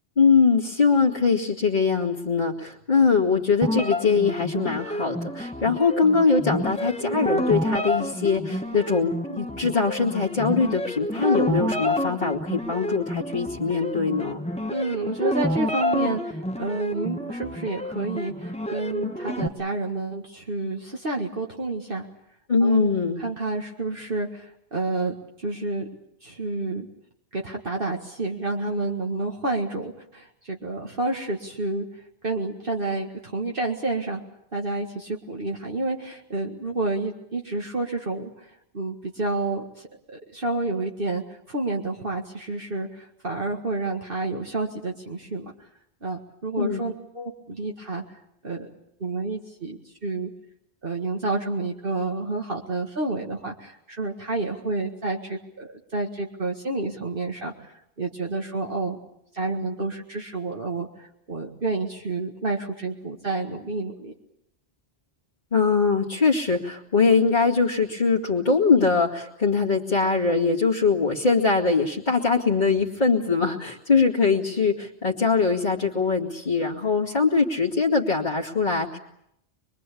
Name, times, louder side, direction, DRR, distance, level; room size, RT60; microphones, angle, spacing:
voice 1, 0.2-14.4 22.5-23.2 46.6-46.8 65.5-79.0, left 4 dB, 45° left, -4 dB, 2.4 m, -22 dB
sound 1, 3.6-19.5, equal, 5° left, 1.4 m, -29 dB
voice 2, 14.7-22.0 22.6-22.9 23.2-25.9 26.2-26.9 27.3-31.9 32.2-34.2 34.5-45.5 46.0-48.0 48.4-48.7 49.0-50.3 50.8-59.0 59.3-64.1, right 2 dB, 55° right, 0 dB, 2.1 m, -29 dB
24.5 x 23.0 x 8.5 m, 0.76 s
omnidirectional pair, 1.1 m